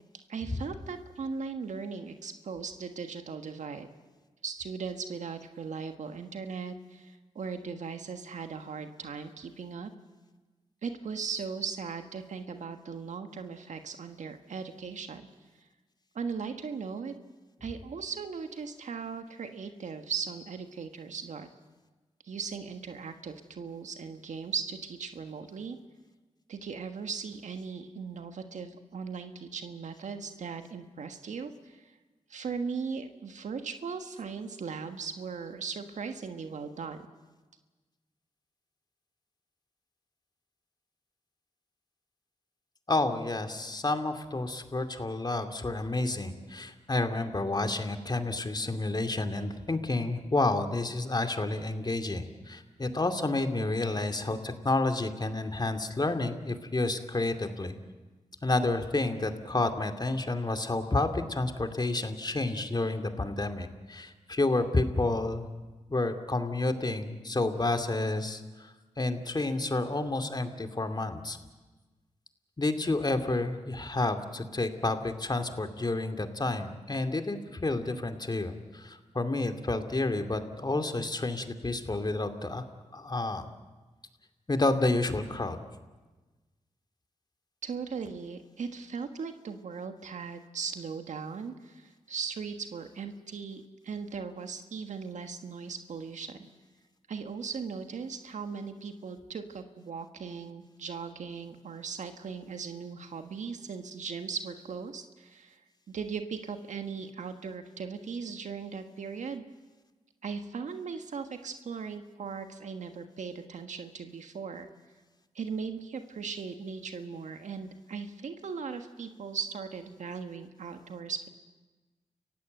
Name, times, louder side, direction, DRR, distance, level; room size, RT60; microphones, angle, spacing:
voice 1, 0.1-3.9 4.4-9.9 10.8-15.2 16.1-17.2 17.6-21.5 22.2-25.8 26.5-31.9 32.3-37.0 87.6-96.5 97.1-105.6 105.9-109.4 110.2-114.7 115.3-121.3, right 5 dB, 75° right, 7 dB, 1.5 m, -38 dB
voice 2, 42.9-57.7 58.4-65.5 65.9-71.4 72.6-82.6 82.9-83.5 84.5-85.6, left 2 dB, 35° left, 7 dB, 2.5 m, -30 dB
30.0 x 16.0 x 7.9 m, 1.2 s
cardioid pair, 45°, 12 cm